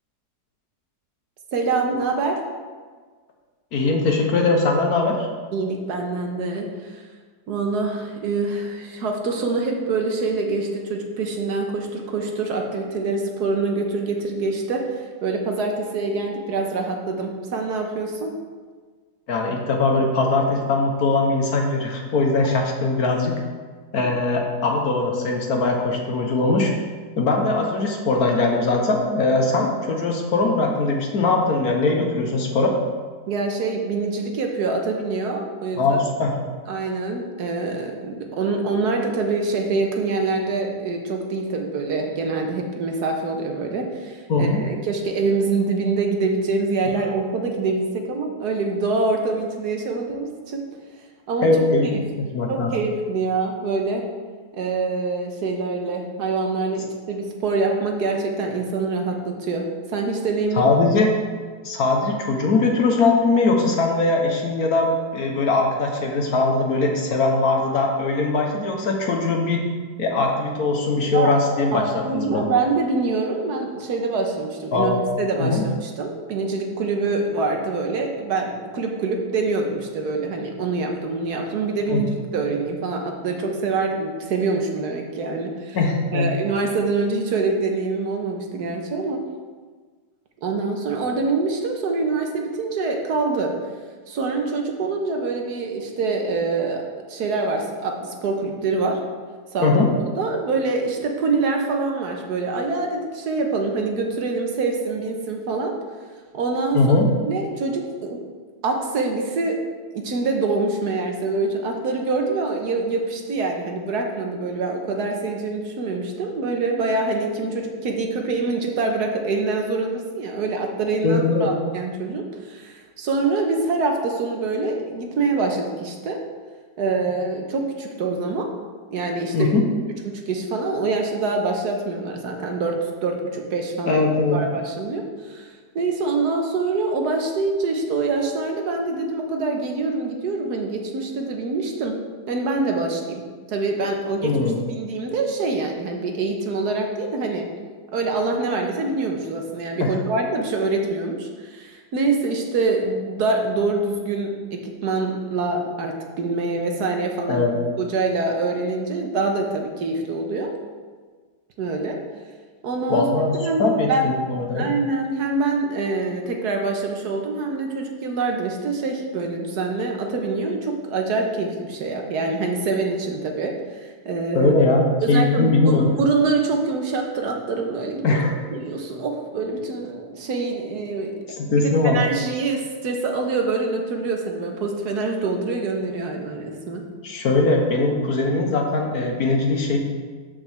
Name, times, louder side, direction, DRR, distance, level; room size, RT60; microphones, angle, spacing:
voice 1, 1.5-2.4 5.5-7.0 7.5-18.3 33.3-35.9 36.7-50.6 51.3-51.6 51.9-52.0 52.5-54.1 54.5-60.7 71.1-71.3 71.7-85.8 86.1-89.2 90.4-93.5 94.1-99.0 99.5-99.8 100.2-105.7 106.3-106.8 107.2-108.2 108.6-109.6 109.9-126.2 126.8-128.5 128.9-129.5 130.0-134.0 134.3-142.0 142.3-143.2 143.5-144.3 144.7-147.5 147.9-157.5 157.8-160.5 161.6-162.0 162.6-163.0 163.4-164.1 164.6-174.5 175.0-178.2 178.5-181.2 181.6-186.8, right 3 dB, 75° right, 2 dB, 1.6 m, -25 dB
voice 2, 3.7-5.3 19.3-23.3 23.9-26.7 27.2-32.7 35.7-36.3 44.3-44.6 51.4-52.7 60.6-61.1 61.6-69.6 70.0-72.5 74.7-75.0 75.4-75.6 81.9-82.0 85.7-86.3 99.6-99.9 106.7-107.1 121.0-121.5 129.3-129.6 133.9-134.4 144.2-144.6 149.8-149.9 157.3-157.5 162.9-164.7 174.3-175.9 178.0-178.3 181.4-182.0 187.0-189.8, left 3 dB, 65° left, 1 dB, 1.4 m, -20 dB
13.5 x 5.4 x 3.5 m, 1.5 s
omnidirectional pair, 1.7 m